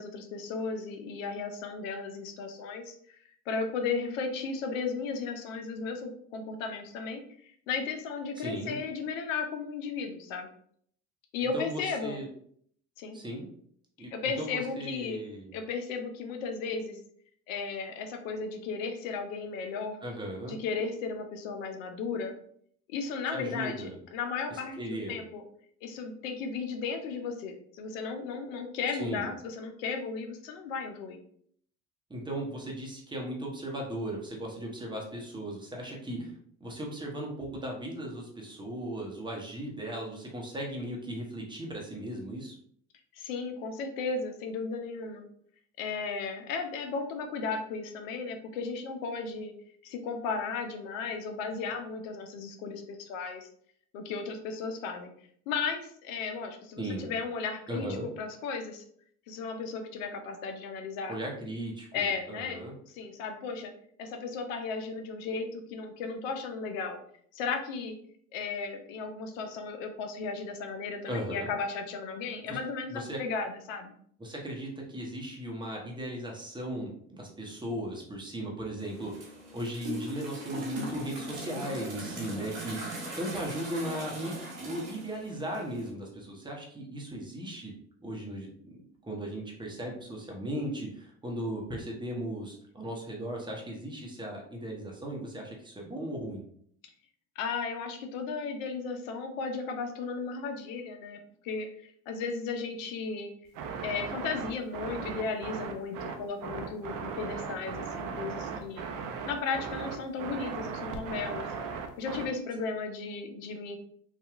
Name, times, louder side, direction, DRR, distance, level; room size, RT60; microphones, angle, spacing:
voice 1, 0.0-2.9 3.5-10.5 11.3-12.2 13.0-13.2 14.0-15.2 15.5-17.0 17.5-20.0 20.5-22.3 22.9-25.4 25.8-31.2 43.1-45.3 45.8-49.5 49.8-53.5 53.9-55.1 55.5-58.8 59.3-61.2 61.9-62.6 62.9-63.7 64.0-67.0 67.3-68.0 68.3-74.0 97.4-103.3 103.8-108.8 109.3-111.5 112.0-113.8, left 4 dB, 80° left, 6 dB, 0.5 m, -35 dB
voice 2, 8.4-8.8 11.5-12.3 13.1-13.5 14.0-14.1 14.4-15.6 20.0-20.5 23.3-24.0 24.5-25.2 29.0-29.3 32.1-36.3 36.6-42.6 56.8-57.1 57.7-58.1 61.1-62.7 71.1-71.5 72.5-72.6 72.9-73.2 74.2-87.7 88.0-96.4, right 1 dB, 10° right, -1 dB, 0.9 m, -37 dB
sound 1, 78.8-85.9, right 1 dB, 90° right, 0.9 m, -40 dB
sound 2, 103.5-112.3, right 5 dB, 55° right, 0.5 m, -37 dB
2.7 x 2.3 x 2.3 m, 0.63 s
hypercardioid pair, 65°, 39 cm